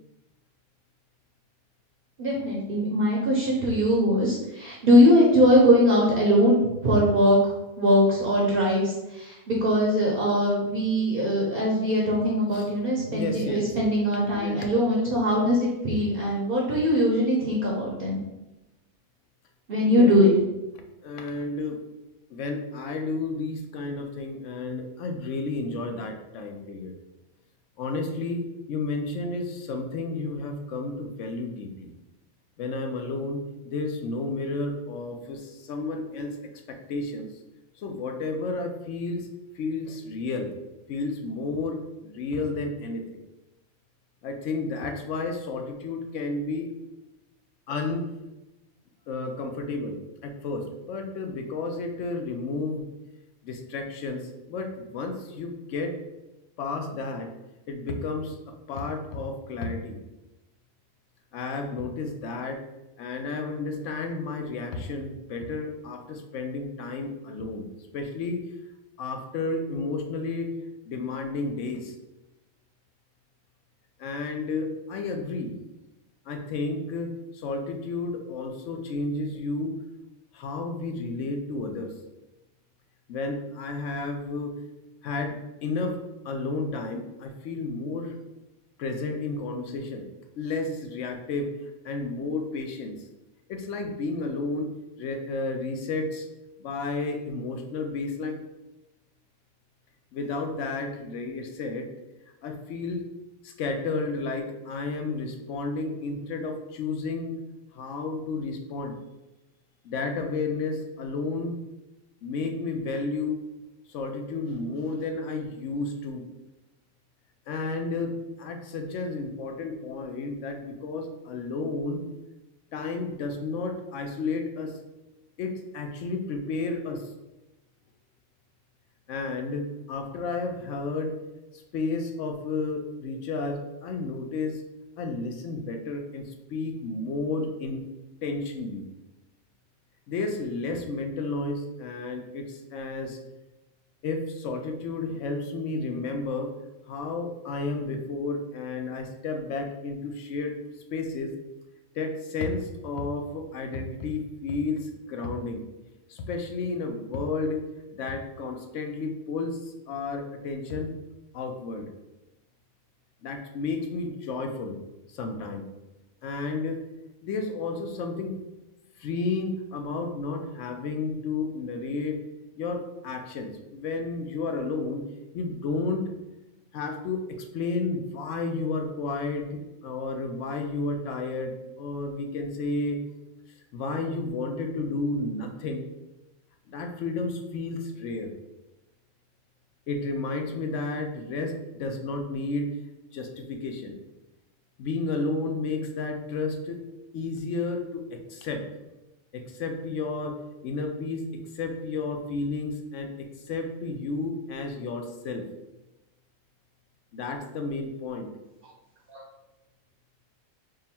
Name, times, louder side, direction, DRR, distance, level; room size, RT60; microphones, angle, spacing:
voice 1, 2.2-7.4 7.8-18.2 19.7-20.3 209.1-209.2, equal, 50° right, -3 dB, 0.8 m, -21 dB
voice 2, 13.1-13.7 14.3-14.7 20.0-20.1 21.0-21.8 22.3-26.9 27.8-31.9 32.6-36.4 36.7-37.3 37.8-39.3 39.5-40.5 40.9-41.8 42.0-43.2 44.2-46.7 47.7-48.0 49.1-52.9 53.4-55.9 56.6-57.3 57.7-60.0 61.3-62.6 63.0-67.7 67.9-68.4 69.0-70.5 70.9-71.9 74.0-75.5 76.3-79.7 80.3-81.9 83.1-84.5 85.0-86.0 86.2-88.2 88.8-90.0 90.4-91.5 91.8-92.9 93.5-96.3 96.6-98.4 100.1-101.9 102.4-103.1 103.4-107.4 107.7-108.9 109.8-111.6 112.2-113.4 113.9-116.2 117.5-118.1 118.4-122.0 122.7-124.8 125.4-127.0 129.1-131.1 131.7-134.6 135.0-137.9 138.2-138.8 140.1-143.2 144.0-146.5 146.9-150.6 150.9-151.3 151.9-155.6 156.1-157.6 157.9-160.9 161.3-161.9 163.2-164.8 165.1-165.6 166.2-166.8 167.2-168.3 169.0-172.2 172.6-175.0 175.3-176.0 176.7-183.0 183.7-185.9 186.7-188.3 189.9-192.7 193.1-194.0 194.8-196.8 197.1-198.6 199.3-200.4 200.6-201.2 201.5-205.5 207.1-208.3, left 3 dB, 65° left, 4 dB, 0.8 m, -32 dB
3.7 x 2.1 x 4.3 m, 0.99 s
omnidirectional pair, 1.5 m